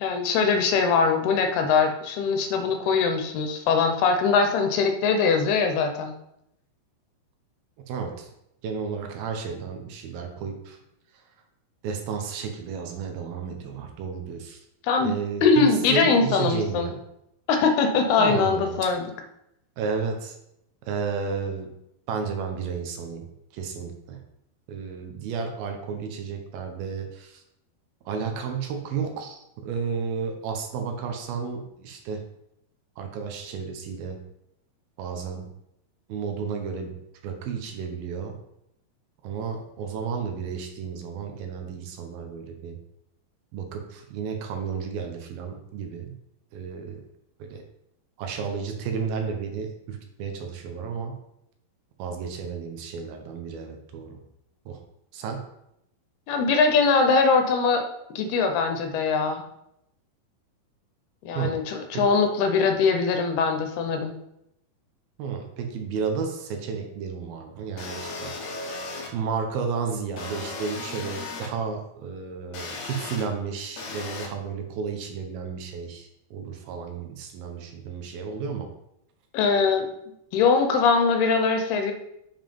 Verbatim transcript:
Yani şöyle bir şey var mı? Bu ne kadar? Şunun içine bunu koyuyor musunuz falan. Farkındaysan içerikleri de yazıyor ya zaten. Evet. Genel olarak her şeyden bir şeyler koyup destansı şekilde yazmaya devam ediyorlar. Doğru diyorsun. Tam Ee, peki bira senin insanı içeceğin ne? mısın? Aynı anda Hmm, sorduk. evet. Ee, Bence ben bira insanıyım. Kesinlikle. Ee, Diğer alkollü içeceklerde alakam çok yok. Ee, aslına bakarsan işte arkadaş çevresiyle bazen moduna göre rakı içilebiliyor. Ama o zaman da bira içtiğim zaman genelde insanlar böyle bir bakıp yine kamyoncu geldi filan gibi e, böyle aşağılayıcı terimlerle beni ürkütmeye çalışıyorlar ama vazgeçemediğimiz şeylerden biri, evet, doğru. Oh. Sen? Ya bira genelde her ortama gidiyor bence de ya. Hı. Yani ço- Peki, çoğunlukla bira diyebilirim ben de sanırım. hı. Peki birada seçeneklerin var mı? Yani işte markadan ziyade işte şöyle daha e, tütsülenmiş ya da daha böyle kolay içilebilen bir şey olur falan gibisinden düşündüğüm bir şey oluyor mu? Ee, Yoğun kıvamlı biraları sevip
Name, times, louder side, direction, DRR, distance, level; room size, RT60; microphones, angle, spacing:
voice 1, 0.0-6.1 14.8-15.1 15.4-16.9 17.5-19.1 56.3-57.8 58.2-59.5 61.2-64.1 79.3-79.9 80.3-81.9, left 5 dB, 80° left, 5 dB, 2.9 m, -22 dB
voice 2, 7.9-8.3 8.6-10.8 11.1-11.2 11.8-14.6 15.0-16.9 18.2-18.9 19.8-20.4 20.8-21.7 22.1-23.3 23.5-24.2 24.7-27.4 28.1-32.2 33.0-34.2 35.0-35.5 36.1-37.0 37.2-38.4 39.2-42.8 43.5-46.1 46.5-47.0 47.4-47.6 48.2-51.2 52.0-54.2 54.7-54.8 55.1-55.4 61.3-61.6 61.9-62.1 65.2-68.8 69.1-78.7, right 6 dB, 75° right, 4 dB, 2.7 m, -32 dB
sound 1, 67.8-69.1 70.2-71.5 72.5-73.2 73.8-74.3, left 3 dB, 60° left, 2.4 m, -36 dB
7.3 x 5.6 x 5.4 m, 0.80 s
omnidirectional pair, 4.6 m